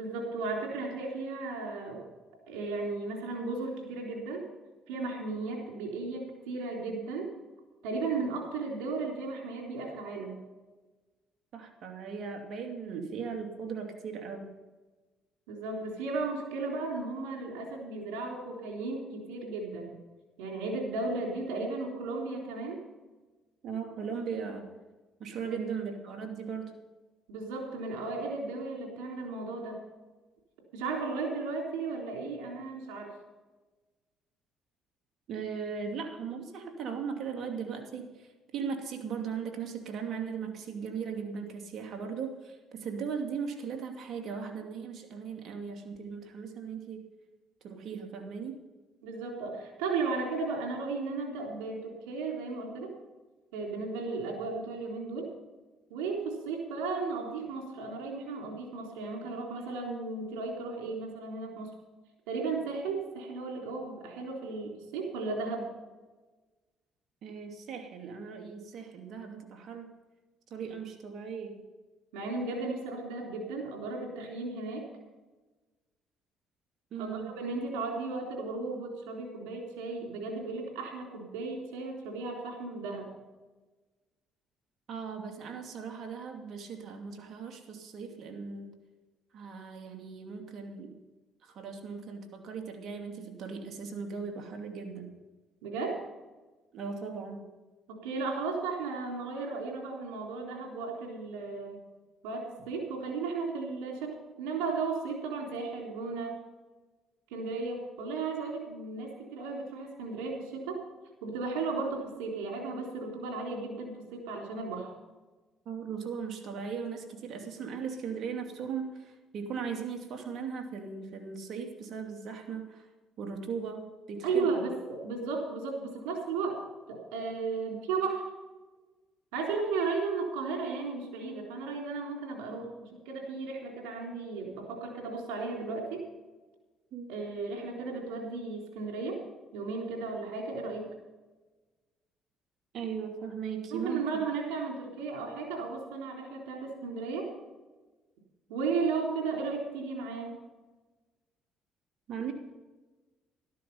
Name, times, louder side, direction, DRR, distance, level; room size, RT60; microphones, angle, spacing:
voice 1, 0.0-2.0 2.5-4.5 4.9-7.4 7.8-10.4 15.5-19.9 20.4-22.8 25.4-25.7 27.3-29.8 30.7-33.1 49.0-53.0 53.5-55.3 55.9-61.7 62.3-65.7 72.1-74.9 77.0-83.1 95.6-96.0 97.9-101.8 102.2-106.4 107.3-110.8 111.2-114.9 124.2-124.7 125.0-126.6 126.9-128.3 129.3-136.1 137.1-139.2 139.5-140.9 143.7-147.3 148.5-150.4, right 4 dB, 90° right, 1 dB, 3.7 m, -35 dB
voice 2, 11.5-14.5 23.6-24.7 25.2-26.7 35.3-47.0 47.6-48.6 67.2-69.9 70.5-71.6 76.9-77.3 84.9-88.7 89.3-91.0 91.4-95.1 96.7-97.5 115.7-122.9 123.2-124.6 136.9-137.1 142.7-144.2 152.1-152.3, right 6 dB, 65° right, 4 dB, 2.7 m, -38 dB
13.0 x 13.0 x 5.6 m, 1.2 s
supercardioid pair, 65°, 0 cm